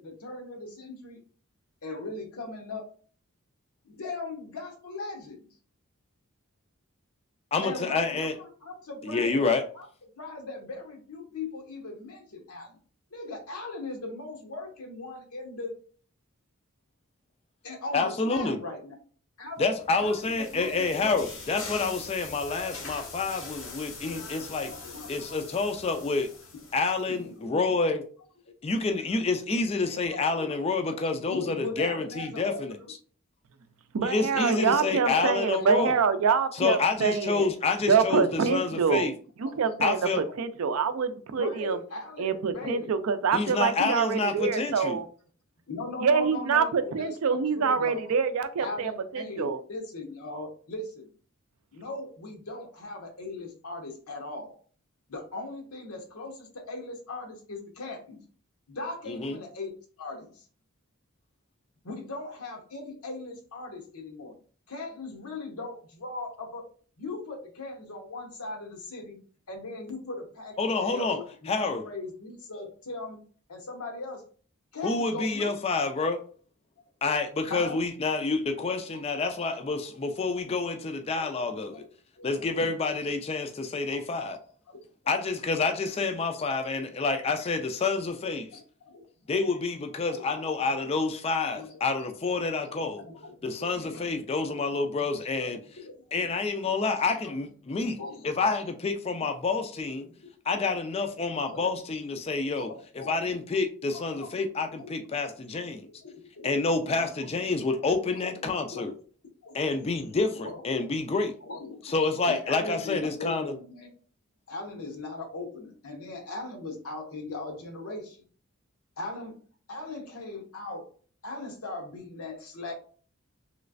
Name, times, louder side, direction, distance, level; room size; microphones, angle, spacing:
voice 1, 0.0-1.2 1.8-2.8 3.8-5.5 7.6-9.9 10.2-12.8 13.1-15.8 17.6-18.7 19.4-21.3 24.6-25.5 27.1-27.5 29.0-29.2 30.2-30.5 30.9-32.9 34.2-36.2 39.4-39.5 41.4-42.9 45.7-48.1 48.6-51.1 51.7-54.6 55.1-58.2 58.7-59.7 60.0-60.4 61.8-64.3 64.7-66.7 67.0-69.2 69.5-73.2 73.5-74.3 74.7-75.5 77.5-77.8 78.9-79.0 80.5-80.6 81.1-81.3 81.5-81.9 82.2-82.7 84.7-84.8 86.9-87.0 88.5-89.1 90.0-90.4 91.5-91.8 92.7-94.1 94.4-94.9 95.3-96.7 97.7-98.3 100.1-100.7 101.5-101.7 102.5-103.5 103.8-104.4 104.8-105.2 105.7-107.3 108.1-108.4 108.7-109.0 109.4-109.5 110.0-110.1 110.3-110.7 111.4-111.9 112.3-113.9 114.5-118.2 119.0-119.4 119.7-120.9 121.2-122.7, left 2 dB, 80° left, 1.0 m, -39 dB
voice 2, 7.5-8.3 9.0-9.6 17.9-18.6 19.6-24.7 25.1-26.3 26.7-28.0 28.6-32.7 34.0-35.9 36.5-39.1 39.8-40.2 43.3-45.0 59.1-59.4 70.6-71.2 71.5-71.9 74.8-76.2 77.0-81.8 82.2-84.4 85.1-88.5 89.3-93.0 93.4-95.6 96.1-98.0 98.2-100.0 100.5-102.7 103.1-105.9 106.4-108.9 109.5-111.3 111.8-113.6, left 3 dB, 25° left, 0.3 m, -28 dB
sound 1, 19.7-27.2, left 4 dB, 60° left, 0.8 m, -43 dB
voice 3, 33.9-37.4 37.9-39.1 39.4-40.0 40.4-41.8 42.2-45.1 46.0-49.6, right 6 dB, 75° right, 0.4 m, -26 dB
3.1 x 3.1 x 2.5 m
head